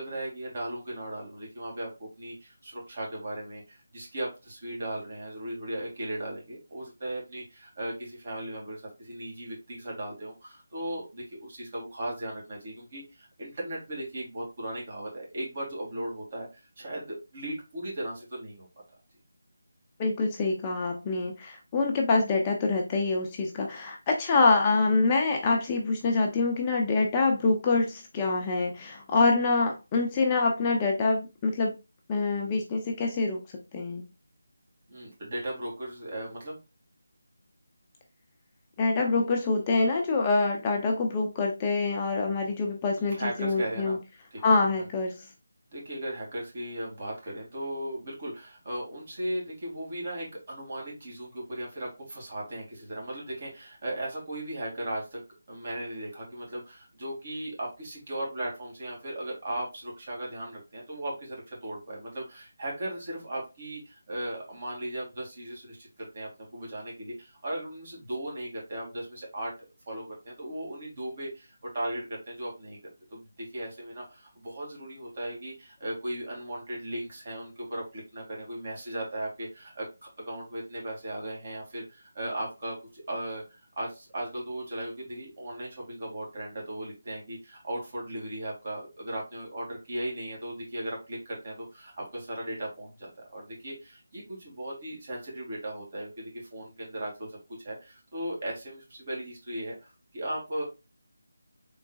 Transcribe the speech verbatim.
लग रहा है कि यार डालूँ कि ना डालूँ? देखिए वहाँ पे आपको अपनी सुरक्षा के बारे में जिसकी आप तस्वीर डाल रहे हैं, ज़रूरी थोड़ी अकेले डालेंगे। हो सकता है अपनी अ, किसी फैमिली मेंबर के साथ, किसी निजी व्यक्ति के साथ डालते हों, तो देखिए उस चीज़ का आपको ख़ास ध्यान रखना चाहिए क्योंकि इंटरनेट पे देखिए एक बहुत पुरानी कहावत है, एक बार जो अपलोड होता है, शायद डिलीट पूरी तरह से तो नहीं हो पाता। जी। बिल्कुल सही कहा आपने। वो उनके पास डाटा तो रहता ही है उस चीज़ का। अच्छा अ, मैं आपसे ये पूछना चाहती हूँ कि ना डाटा ब्रोकर्स क्या हैं? और ना उनसे ना अपना डाटा मतलब अ, बेचने से कैसे रोक सकते हैं? हुँ, डेटा ब्रोकर्स अ, मतलब डाटा ब्रोकर्स होते हैं ना जो अ, डाटा को ब्रोक करते हैं और हमारी जो भी पर्सनल चीज़ें हैकर्स कह रहे होती हैं हैं ना आप? ठीक है, हाँ, ठीक है। हैकर्स। देखिए, अगर हैकर्स की आप बात करें तो बिल्कुल अ, उनसे देखिए वो भी ना एक अनुमानित चीज़ों के ऊपर या फिर आपको फँसाते हैं किसी तरह। मतलब देखें अ, ऐसा कोई भी हैकर आज तक मैंने नहीं देखा कि मतलब जो कि आपकी सिक्योर प्लेटफ़ॉर्म से या फिर अगर आप सुरक्षा का ध्यान रखते हैं, तो वो आपकी सुरक्षा तोड़ पाए। मतलब हैकर सिर्फ़ आपकी अ, मान लीजिए आप दस चीज़ें सुनिश्चित करते हैं अपने आप को बचाने के लिए और अगर उनमें से दो नहीं करते, आप दस में से आठ फ़ॉलो करते हैं, तो वो उन्हीं दो पे वो टारगेट करते हैं जो आप नहीं करते। तो देखिए ऐसे में ना बहुत ज़रूरी होता है कि अ, कोई भी अनवांटेड लिंक्स हैं उनके ऊपर आप क्लिक ना करें, कोई मैसेज आता है आपके अक अकाउंट में इतने पैसे आ गए हैं या फिर अ, आपका कुछ अ, आज आजकल तो वो चला है क्योंकि देखिए ऑनलाइन शॉपिंग का बहुत ट्रेंड है, तो वो लिखते हैं कि आउट फॉर डिलीवरी है आपका, अगर आपने ऑर्डर किया ही नहीं है तो देखिए अगर आप क्लिक करते हैं तो आपका सारा डेटा पहुँच जाता है और देखिए ये कुछ बहुत ही सेंसिटिव डेटा होता है क्योंकि देखिए फ़ोन के अंदर आजकल सब कुछ है। तो ऐसे में सबसे पहली चीज़ तो ये है कि आप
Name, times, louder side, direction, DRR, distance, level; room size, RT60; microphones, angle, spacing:
voice 1, 0.0-18.7 34.9-36.6 43.0-44.0 44.3-44.4 44.8-44.9 45.2-45.3 45.7-55.2 55.5-72.8 73.1-97.4 97.6-100.6, right 1 dB, 45° right, -2 dB, 2.3 m, -37 dB
voice 2, 20.0-31.7 32.1-33.4 33.7-34.0 38.8-44.0 44.4-45.1, left 3 dB, 20° left, 1 dB, 0.5 m, -25 dB
3.8 x 3.6 x 2.3 m, 0.27 s
figure-of-eight pair, 165°, 0 cm